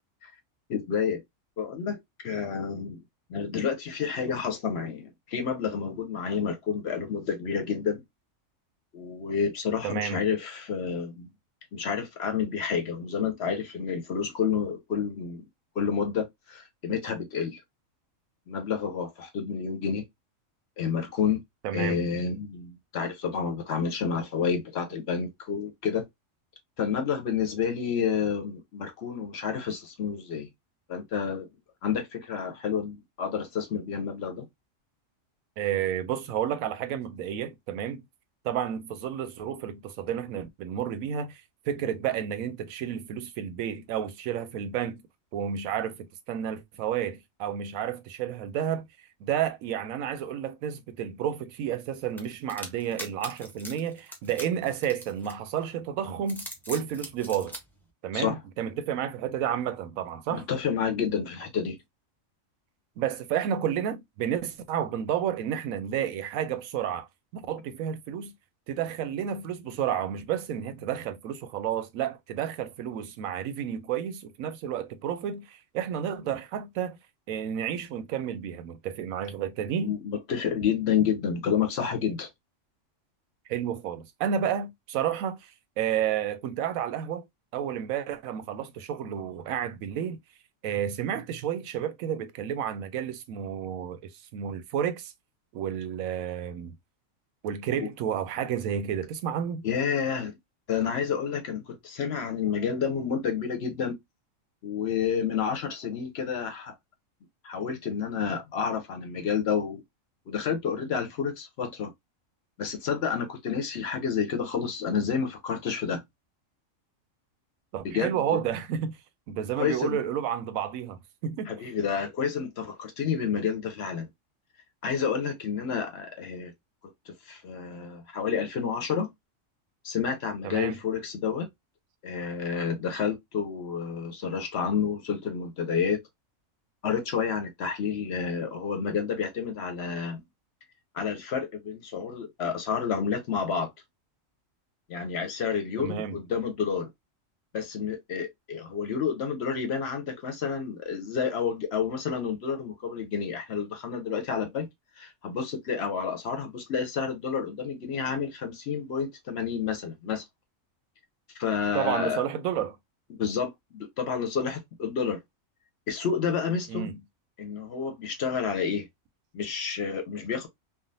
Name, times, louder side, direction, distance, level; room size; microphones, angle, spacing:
voice 1, 0.7-1.2 1.6-3.0 3.3-8.0 8.9-11.3 11.7-15.4 15.8-17.6 18.5-20.0 20.8-21.4 21.7-26.0 26.8-30.5 30.9-31.5 31.8-34.5 58.1-58.4 60.3-61.8 79.8-82.3 97.8-97.9 99.6-100.3 100.7-104.0 104.6-106.7 107.4-109.8 110.3-111.9 112.6-116.0 117.8-118.4 119.6-120.0 121.5-124.1 124.8-126.5 127.1-129.1 129.8-131.5 132.0-136.0 136.8-140.2 140.9-143.7 144.9-146.9 147.5-154.7 155.0-160.2 161.4-162.2 163.2-165.2 165.9-166.9 167.4-168.8 169.3-170.5, left 6 dB, 60° left, 0.8 m, -29 dB
voice 2, 9.8-10.2 21.6-22.0 35.6-38.0 38.4-41.4 41.7-45.0 45.3-48.9 49.2-57.6 58.0-60.5 63.0-67.1 67.3-68.3 68.7-77.0 77.3-80.0 83.5-85.5 85.8-87.3 87.5-90.2 90.6-94.0 94.3-95.1 95.5-96.7 97.4-99.6 117.7-119.0 119.3-121.5 130.4-130.8 145.8-146.2 161.7-162.8 166.7-167.0, right 9 dB, 90° right, 1.0 m, -31 dB
sound 1, 52.2-55.6 56.1-57.6, equal, ahead, 0.5 m, -41 dB
3.5 x 2.1 x 2.6 m
omnidirectional pair, 1.4 m